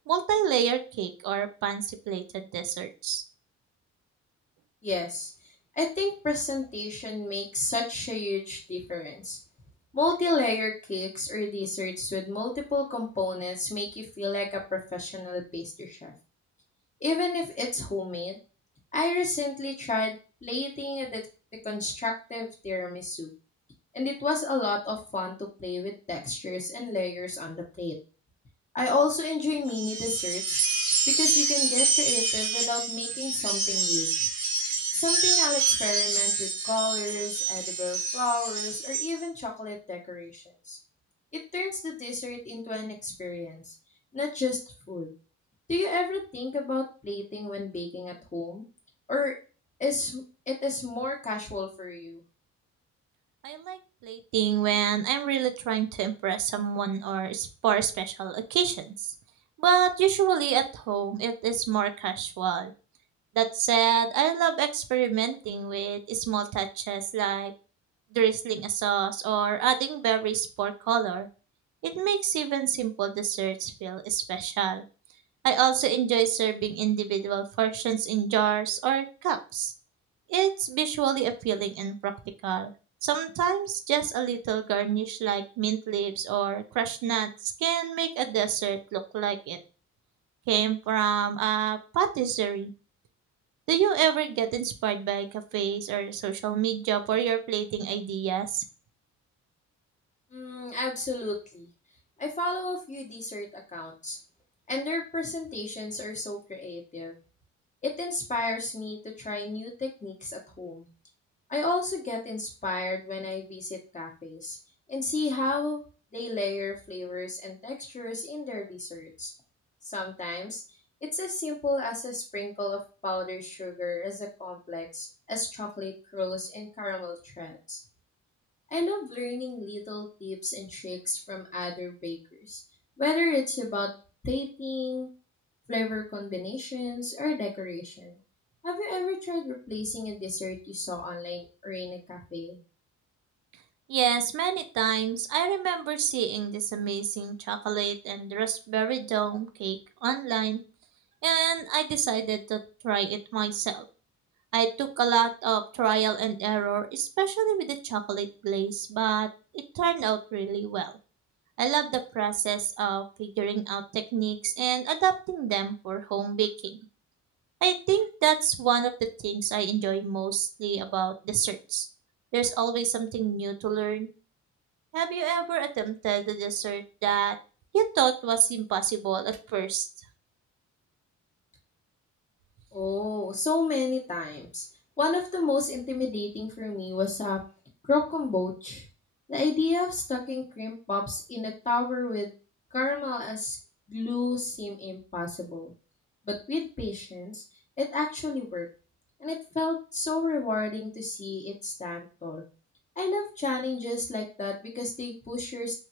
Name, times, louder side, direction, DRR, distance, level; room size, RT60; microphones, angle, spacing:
voice 1, 0.1-3.2 53.4-59.1 59.6-62.7 63.4-67.5 68.1-71.3 71.8-74.8 75.4-79.7 80.3-82.1 82.4-82.7 83.0-89.6 90.5-92.7 93.7-98.6 143.9-150.6 151.2-153.8 154.5-159.3 159.5-160.9 161.6-166.5 167.6-171.9 172.3-174.1 174.9-177.4 177.7-179.9, right 9 dB, 85° right, 10 dB, 0.5 m, -27 dB
voice 2, 4.8-9.4 9.9-16.1 17.0-18.4 18.9-20.1 20.4-21.2 21.6-23.3 23.9-27.9 28.7-30.6 31.2-34.3 34.9-40.8 41.3-43.7 44.1-44.6 44.9-45.1 45.7-48.6 49.1-49.3 49.8-52.2 100.3-101.7 102.2-104.2 104.7-107.1 107.8-110.9 111.5-114.6 114.9-115.8 116.1-119.3 119.8-120.6 121.1-127.8 128.7-132.6 133.0-133.9 134.2-135.1 135.7-138.1 138.6-142.6 182.7-184.7 185.0-187.4 187.8-188.9 189.3-192.3 192.7-193.6 193.9-195.7 196.2-197.4 197.8-198.7 199.2-202.5 203.0-205.7, left 3 dB, 25° left, 1 dB, 0.9 m, -31 dB
sound 1, 29.7-39.1, right 4 dB, 65° right, 1.0 m, -27 dB
3.2 x 2.4 x 2.8 m, 0.34 s
cardioid pair, 90°, 30 cm